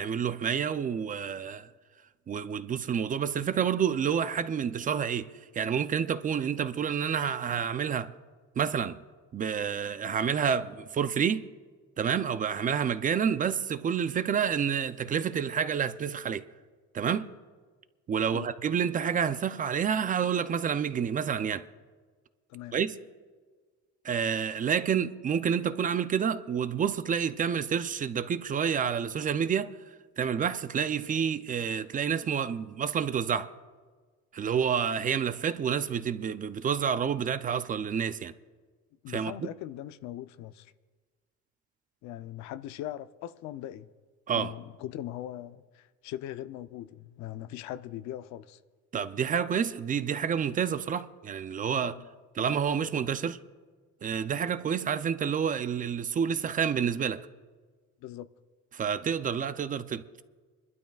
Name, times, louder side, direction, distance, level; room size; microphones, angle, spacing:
voice 1, 0.0-1.7 2.3-5.3 5.5-8.1 8.6-9.0 9.3-11.5 12.0-16.5 16.9-17.3 18.1-21.7 22.7-23.0 24.0-29.8 30.2-33.5 34.3-38.3 39.1-39.5 44.3-44.5 48.9-52.0 52.4-53.4 54.0-57.3 58.7-60.2, right 7 dB, 30° right, 0.4 m, -29 dB
voice 2, 39.0-40.7 42.0-43.9 44.3-48.6 51.8-52.1 58.0-58.3, left 12 dB, 75° left, 0.6 m, -40 dB
27.0 x 12.0 x 2.3 m
cardioid pair, 140°, 29 cm